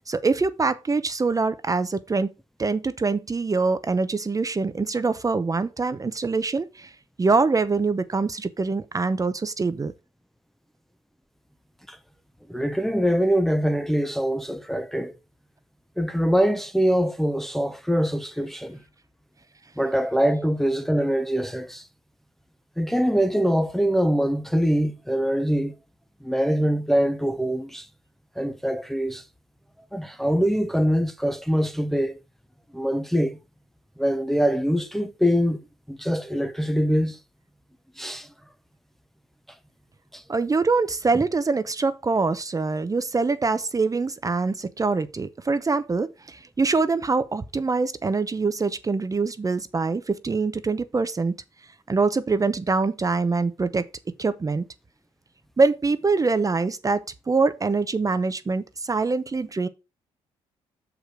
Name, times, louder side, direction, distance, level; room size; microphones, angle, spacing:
voice 1, 0.1-2.3 2.6-6.9 7.2-9.9 40.3-51.4 51.9-53.9 54.2-54.7 55.6-59.7, right 4 dB, 30° right, 0.7 m, -24 dB
voice 2, 12.5-15.1 16.0-18.8 19.8-21.8 22.8-25.7 26.2-27.9 28.4-29.2 29.9-32.2 32.7-33.4 34.0-35.6 35.9-37.2 38.0-38.3 40.1-40.2, equal, ahead, 0.8 m, -23 dB
6.4 x 5.1 x 4.7 m
supercardioid pair, 60°, 12 cm